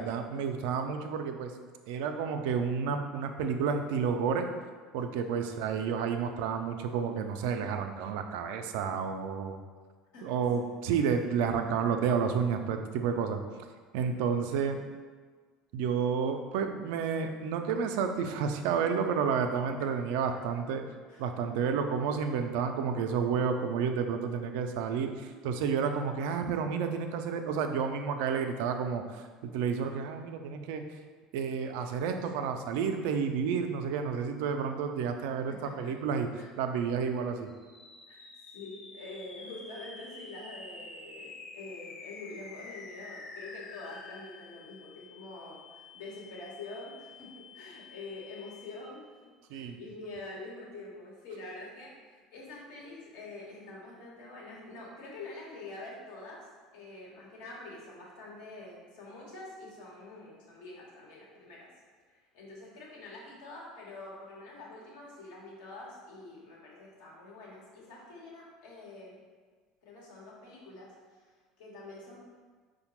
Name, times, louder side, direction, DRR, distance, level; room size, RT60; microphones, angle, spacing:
voice 1, 0.0-1.5 1.9-4.5 4.9-9.6 10.2-13.4 13.9-14.8 15.7-20.8 21.2-30.8 31.3-36.3 36.6-37.5 49.5-49.8, right 6 dB, 70° right, 6 dB, 0.3 m, -30 dB
voice 2, 5.4-5.9 10.1-10.7 19.8-19.9 20.2-20.4 21.1-21.3 35.5-36.0 36.3-36.5 38.1-61.7 62.1-69.2 69.8-72.2, left 2 dB, 75° left, -4 dB, 1.1 m, -46 dB
sound 1, 37.5-49.0, left 3 dB, 55° left, 0.8 m, -49 dB
4.8 x 2.1 x 2.9 m, 1.5 s
hypercardioid pair, 80°, 0 cm